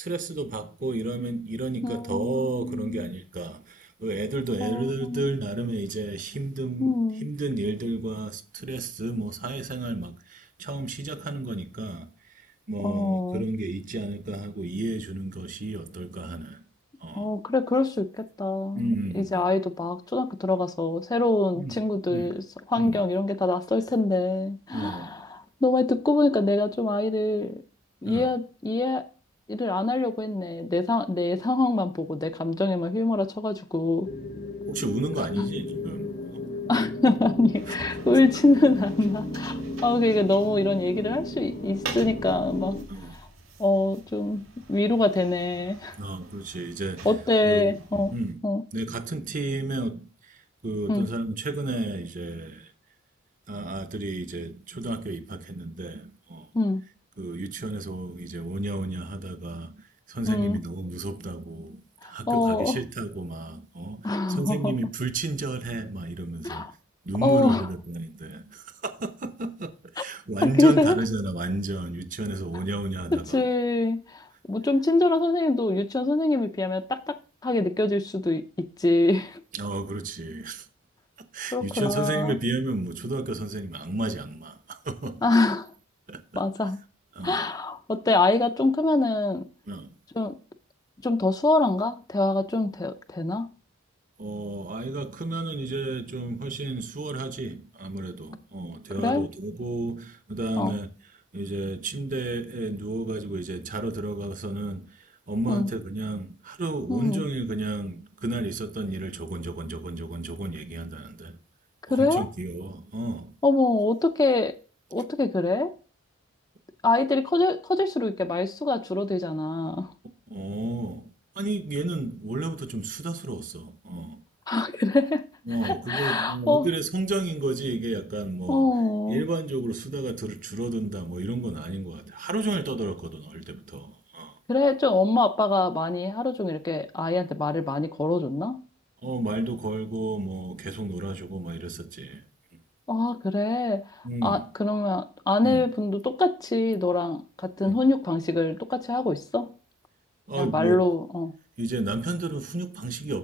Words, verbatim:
스트레스도 받고 이러면 이러니까 더 음, 그런 게 아닐까. 그 애들도 어, 애들들 나름의 이제 힘든 음, 힘든 일들과 스트레스 뭐 사회생활 막 처음 시작하는 거니까 뭐 어, 그런 게 있지 않을까 하고 이해해 주는 것이 어떨까 하는. 어. 어, 그래, 그럴 수 있겠다. 이제 음. 아이도 막 초등학교 들어가서 새로운 음. 친구들, 음. 환경 음. 이런 게 다 낯설 텐데. 어. 너 말 듣고 보니까 내가 좀 아이를 어. 이해, 이해를 안 하려고 했네. 내 상, 내 상황만 보고 내 감정에만 휘몰아 쳐가지고. 혹시 우는 거 아니지 지금? 아니, 울지는 않나. 아, 그러니까 너무 이런 얘기를 할 수 있으니까 막, 어. 어, 좀 위로가 되네. 어, 그렇지. 이제 그, 어때? 어, 음, 어, 내 같은 팀의 어- 그 어떤 응, 사람 최근에 이제 아, 아들이 이제 초등학교에 입학했는데 어, 응, 그 유치원에서 이제 오냐오냐 하다가 선생님이 응, 너무 무섭다고 학교 가기 어, 싫다고 막 어, 선생님이 불친절해 막 이러면서 눈물을 어, 흘렸다는데 완전 다르잖아. 완전 유치원에서 오냐오냐 하다가 그치. 뭐 좀 친절한 선생님도 유치원 선생님에 비하면 딱딱하게 느껴질 수도 있- 있지. 어, 그렇지. 유치원 선생님에 그렇구나. 비하면 뭐 초등학교 선생님 악마지 악마. 아, 맞아. 어, 어때? 아이가 좀 크면은 어. 좀, 좀 더 수월한가? 대화가 좀 되, 되나? 어, 아이가 크면은 이제 좀 훨씬 수월하지, 아무래도. 어, 그래? 대화도 되고, 그 어, 다음에 이제 침대에 누워가지고 이제 자러 들어가서는 응, 엄마한테 그냥 하루 응. 온종일 그냥 그날 있었던 일을 조곤조곤 조곤조곤 조곤 얘기한다는데. 그래? 엄청 귀여워. 어. 어머, 어떻게, 어떻게 그래? 아이들이 커질, 커질수록 이렇게 말수가 줄어들잖아. 어. 아니, 얘는 원래부터 좀 수다스러웠어. 어. 아, 그래? 어, 그게 뭐 어, 애들의 성장인 거지. 이게 약간 뭐 어. 일반적으로 수다가 들, 줄어든다 뭐 이런 건 아닌 것 같아. 하루 종일 떠들었거든, 어릴 때부터. 어, 그래, 좀 엄마 아빠가 많이 하루 종일 이렇게 아이한테 말을 많이 걸어줬나? 어, 말도 걸고 뭐 계속 놀아주고 막 이랬었지. 아, 그래. 아, 음, 그러면 음. 아내분도 똑같이 너랑 같은 음. 훈육 방식을 똑같이 하고 있어? 어, 그냥 뭐 말로, 어. 이제 남편들은 훈육 방식이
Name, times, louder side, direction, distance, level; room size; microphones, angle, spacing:
voice 1, 0.0-12.1 12.7-16.6 17.0-17.4 18.7-19.5 21.6-21.7 22.1-22.3 22.8-23.0 24.7-25.1 28.1-28.3 34.7-36.1 42.9-43.2 46.0-47.1 47.4-47.8 48.1-48.4 48.7-50.4 50.6-52.7 53.5-56.5 57.2-66.7 67.0-73.4 79.5-80.7 81.3-85.3 86.1-86.4 87.1-87.5 89.7-89.9 94.2-100.9 101.3-111.4 111.9-113.3 120.3-121.1 121.4-124.2 125.5-128.7 129.1-134.4 139.0-142.2 144.0-144.4 145.4-145.6 147.6-147.8 150.3-150.8 151.6-153.2, right 2 dB, 40° right, 0.7 m, -32 dB
voice 2, 1.8-3.1 4.6-5.2 6.8-7.3 12.8-13.4 17.1-22.4 22.7-27.6 28.0-29.0 29.5-34.1 35.4-35.5 36.7-42.8 43.6-44.4 44.7-46.0 47.0-48.1 48.4-48.6 50.9-51.1 56.5-56.8 60.3-60.6 62.0-62.8 64.0-64.7 66.4-66.7 67.2-67.7 70.0-70.1 70.4-71.0 73.3-78.4 78.8-79.4 81.5-82.4 85.2-85.7 86.4-86.8 87.2-89.5 90.2-90.4 91.0-93.5 99.0-99.3 100.6-100.8 105.5-105.7 106.9-107.2 111.9-112.3 113.4-114.6 114.9-115.7 116.8-119.9 124.5-125.2 125.6-126.7 128.5-129.2 134.5-138.6 142.9-149.5 150.4-151.3, left 2 dB, 20° left, 0.4 m, -24 dB
sound 1, 34.0-42.8, left 1 dB, 45° left, 0.8 m, -35 dB
sound 2, 37.5-48.3, right 3 dB, 80° right, 2.2 m, -44 dB
8.5 x 7.2 x 3.7 m
head